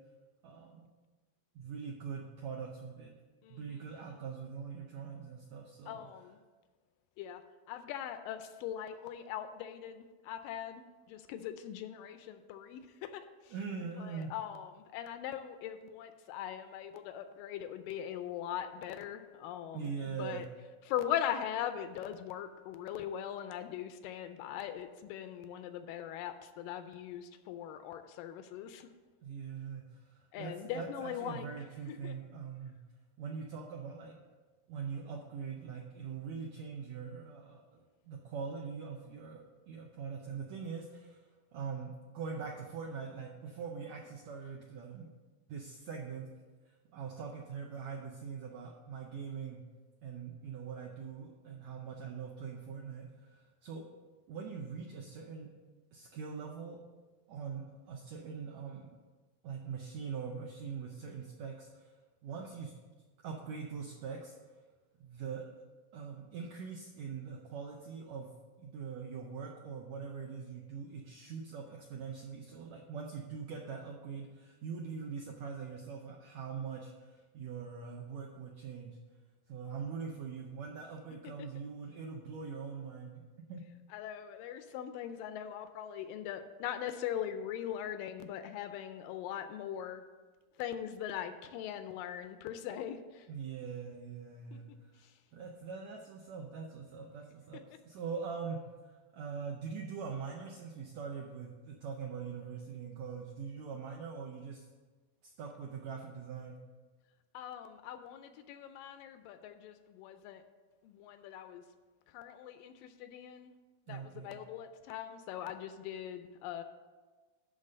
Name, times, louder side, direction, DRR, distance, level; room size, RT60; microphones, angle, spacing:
voice 1, 0.4-0.9 1.5-3.1 3.5-6.1 13.5-14.3 19.7-20.4 29.2-32.8 33.2-34.1 34.7-41.2 41.5-45.1 45.5-46.3 46.7-49.6 50.0-53.8 54.3-55.5 55.9-56.8 57.3-58.9 59.4-61.9 62.2-62.7 63.2-64.4 65.0-65.6 65.9-68.3 68.6-79.0 79.5-83.2 83.5-83.6 93.3-94.7 95.3-104.7 105.2-106.6 113.9-114.4, right 6 dB, 80° right, 1 dB, 1.6 m, -43 dB
voice 2, 3.4-3.9 5.9-6.4 7.2-7.4 7.7-13.5 13.8-20.5 20.9-28.9 30.3-31.5 31.9-32.2 83.9-90.0 90.6-93.3 94.5-94.8 95.0-95.1 107.3-110.4 110.8-111.6 112.1-113.5 113.9-116.6, left 10 dB, 80° left, 9 dB, 2.1 m, -41 dB
11.5 x 3.9 x 6.5 m, 1.3 s
omnidirectional pair, 4.1 m